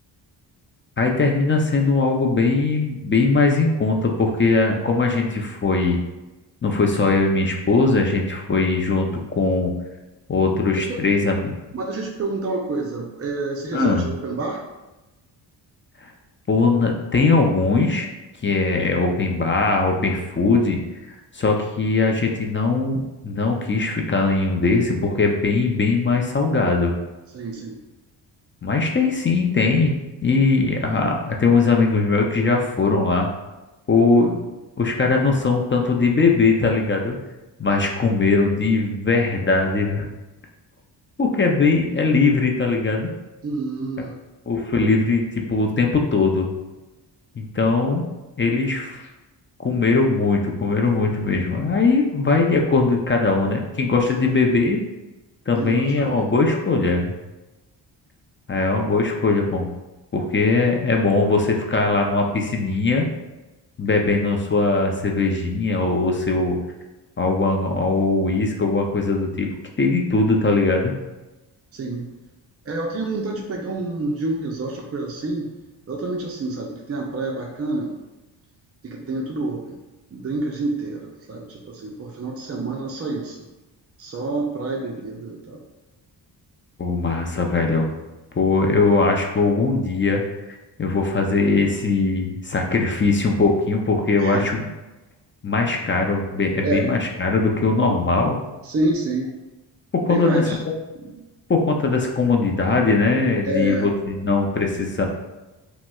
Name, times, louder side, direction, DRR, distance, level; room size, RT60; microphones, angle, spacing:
voice 1, 1.0-6.0 6.6-9.7 10.3-11.6 13.7-14.0 16.0-16.1 16.5-18.1 18.4-20.8 21.3-26.9 28.6-29.9 30.2-33.3 33.9-34.4 34.8-37.2 37.6-40.1 41.2-43.1 44.0-44.1 44.5-46.5 47.4-48.0 48.4-49.1 49.6-54.8 55.5-57.1 58.5-59.7 60.1-63.1 63.8-66.6 67.2-69.5 69.8-70.9 86.8-87.9 88.4-90.2 90.8-94.7 95.4-98.4 99.9-100.4 101.5-105.0, left 3 dB, 25° left, 2 dB, 0.5 m, -20 dB
voice 2, 10.7-11.0 11.7-14.6 27.3-27.8 43.4-44.1 54.2-54.3 55.5-56.6 71.7-72.1 72.6-75.5 75.9-78.0 78.8-79.8 80.1-83.4 84.0-85.6 94.2-94.5 96.6-96.9 98.6-99.4 100.1-100.6 101.0-101.3 103.4-103.9, right 2 dB, 30° right, -1 dB, 0.5 m, -28 dB
5.7 x 2.1 x 2.3 m, 1.1 s
cardioid pair, 70°, 46 cm